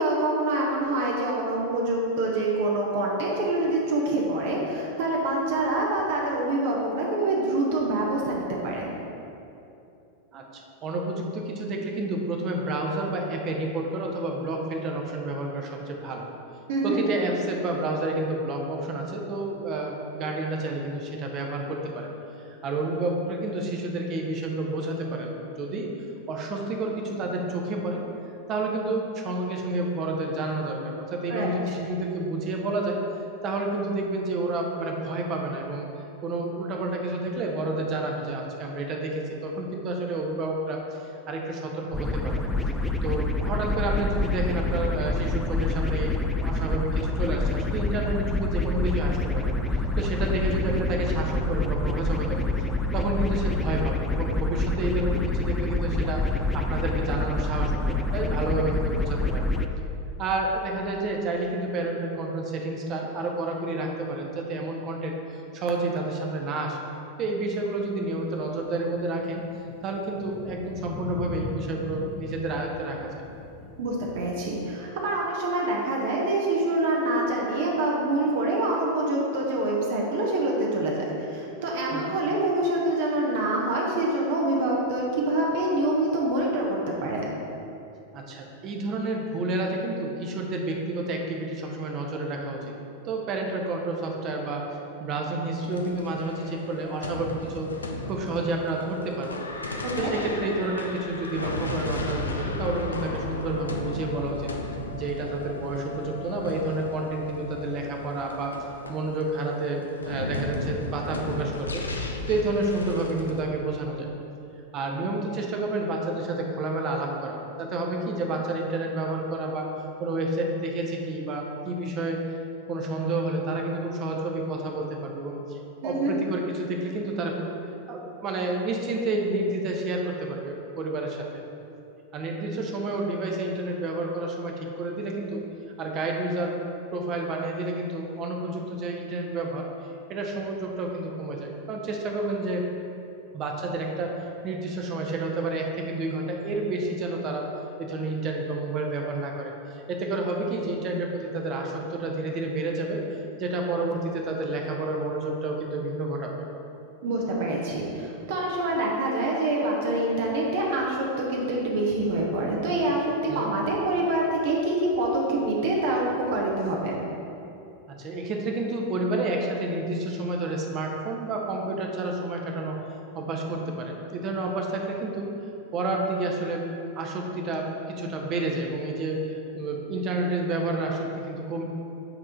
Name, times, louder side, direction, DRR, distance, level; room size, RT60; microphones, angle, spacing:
voice 1, 0.0-9.0 16.7-17.0 31.3-31.6 73.8-87.3 100.0-100.1 125.8-126.1 157.0-167.0, right 2 dB, 55° right, -2 dB, 1.0 m, -26 dB
voice 2, 10.3-16.3 16.8-22.1 22.4-25.9 26.3-28.1 28.5-33.0 33.4-35.9 36.2-41.0 41.3-42.4 43.0-49.5 50.0-52.4 52.9-59.5 60.2-65.2 65.5-66.8 67.2-69.5 69.8-73.1 81.9-82.1 88.1-92.6 93.0-97.7 98.1-99.4 100.0-108.5 108.9-114.1 114.7-119.7 120.0-122.2 122.7-127.5 127.9-131.3 132.1-135.4 135.8-136.6 136.9-139.7 140.1-142.7 143.3-147.5 147.8-156.4 163.3-163.5 167.9-172.8 173.1-175.3 175.7-176.6 176.9-181.6, right 2 dB, 35° right, 1 dB, 0.9 m, -30 dB
sound 1, 41.9-59.7, left 2 dB, 10° left, 0.4 m, -27 dB
sound 2, 67.8-67.9 68.4-74.7, left 3 dB, 40° left, 0.7 m, -39 dB
sound 3, 95.6-113.4, left 2 dB, 75° left, 0.5 m, -35 dB
8.0 x 3.7 x 4.4 m, 2.7 s
figure-of-eight pair, 90°, 0 cm